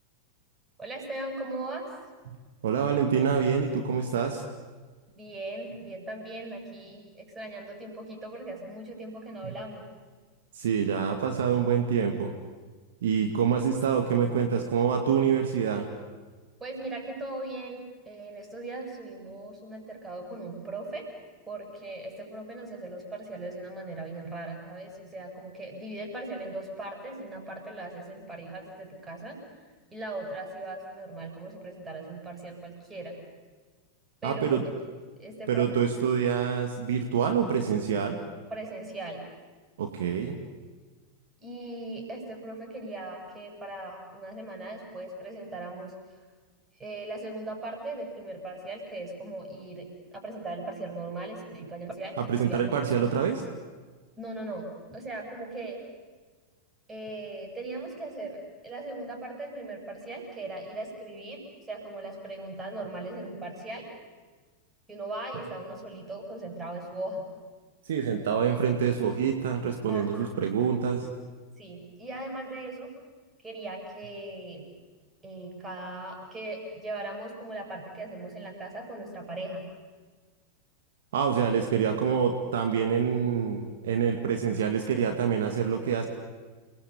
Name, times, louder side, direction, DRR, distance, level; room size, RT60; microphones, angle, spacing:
voice 1, 0.8-1.9 5.1-9.9 16.6-21.1 21.5-29.4 29.9-33.1 34.2-34.9 35.2-35.8 38.5-39.2 41.4-45.9 46.8-52.6 54.2-55.8 56.9-63.9 64.9-67.3 69.9-70.4 71.6-72.9 73.4-74.6 75.2-79.6, right 2 dB, 15° right, 3 dB, 7.8 m, -39 dB
voice 2, 2.6-4.4 9.4-9.5 10.5-12.3 13.0-15.9 34.2-34.6 35.5-38.2 39.8-40.3 52.2-53.4 67.8-71.1 81.1-86.1, right 7 dB, 60° right, 5 dB, 2.3 m, -26 dB
30.0 x 21.0 x 8.4 m, 1.4 s
figure-of-eight pair, 90°, 0 cm